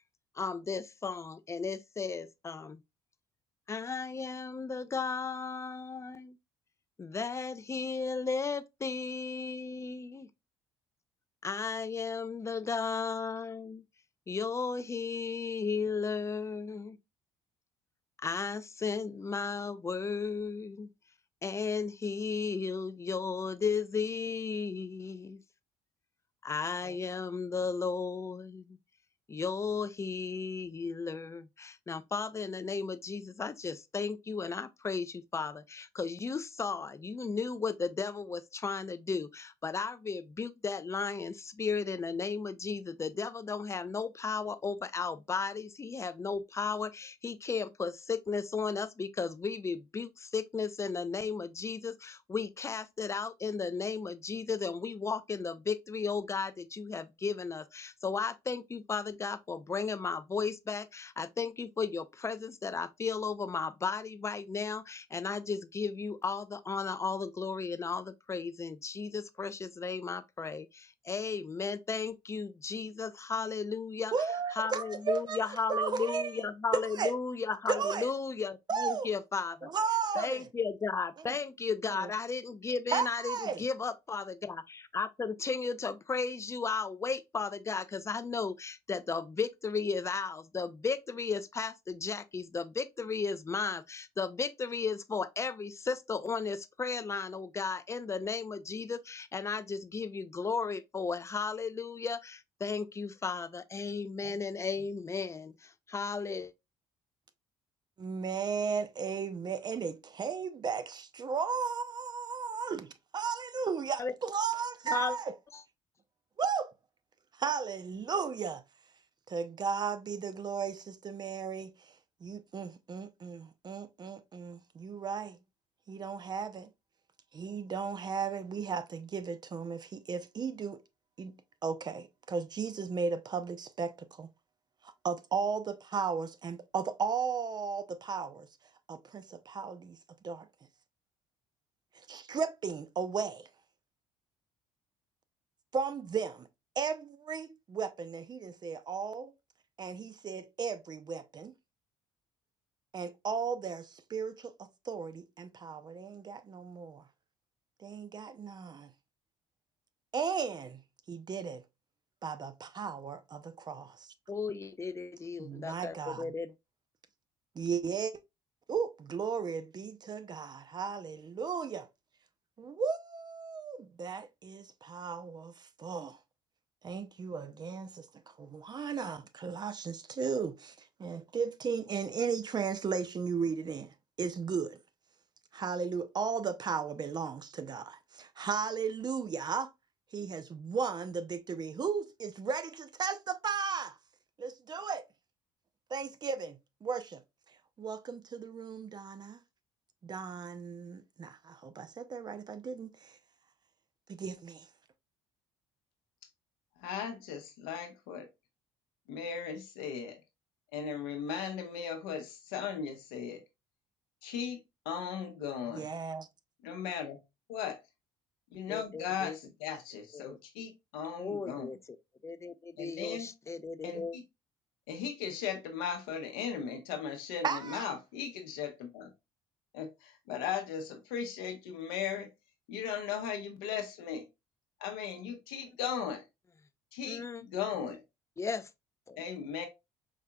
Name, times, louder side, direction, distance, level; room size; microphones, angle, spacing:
voice 1, 0.3-2.8 3.7-6.4 7.0-10.3 11.4-13.8 14.3-17.0 18.2-20.9 21.4-25.4 26.4-28.8 29.3-74.1 74.5-79.7 80.2-106.5 114.0-114.1 114.9-115.2 115.5-115.6 164.3-166.5 218.7-219.4 220.1-220.4 221.2-221.8 222.2-224.2 237.1-237.4 238.4-238.7 239.1-239.2, left 5 dB, 25° left, 0.5 m, -35 dB
voice 2, 74.1-75.4 75.7-76.5 76.7-77.1 77.7-78.1 78.7-79.1 79.6-80.5 81.2-81.3 81.9-82.1 82.9-83.6 104.2-104.4 108.0-115.3 116.4-116.7 117.3-118.6 119.3-122.0 122.2-125.4 125.9-126.7 127.3-130.8 131.2-131.4 131.6-134.3 134.8-138.5 138.9-140.0 140.2-140.5 141.9-143.5 145.7-146.5 146.8-149.3 149.8-151.5 152.9-157.0 157.8-158.9 160.1-160.8 161.1-161.6 162.2-164.1 165.4-166.3 167.6-168.2 168.7-171.9 172.6-176.2 176.8-184.8 185.5-189.7 190.1-194.0 194.4-195.0 195.9-197.2 197.5-199.4 200.0-203.2 204.1-204.7 215.7-216.3 227.4-227.9, right 6 dB, 40° right, 0.5 m, -35 dB
voice 3, 206.8-208.3 209.1-210.2 210.7-213.4 214.2-214.6 214.8-215.9 216.6-217.2 217.5-217.8 218.5-221.7 222.8-223.3 223.8-224.2 224.9-229.1 229.7-232.3 232.7-234.2 234.8-236.2 236.9-238.0 239.2-239.7, left 8 dB, 90° left, 0.8 m, -37 dB
4.8 x 2.8 x 2.2 m
supercardioid pair, 65°, 12 cm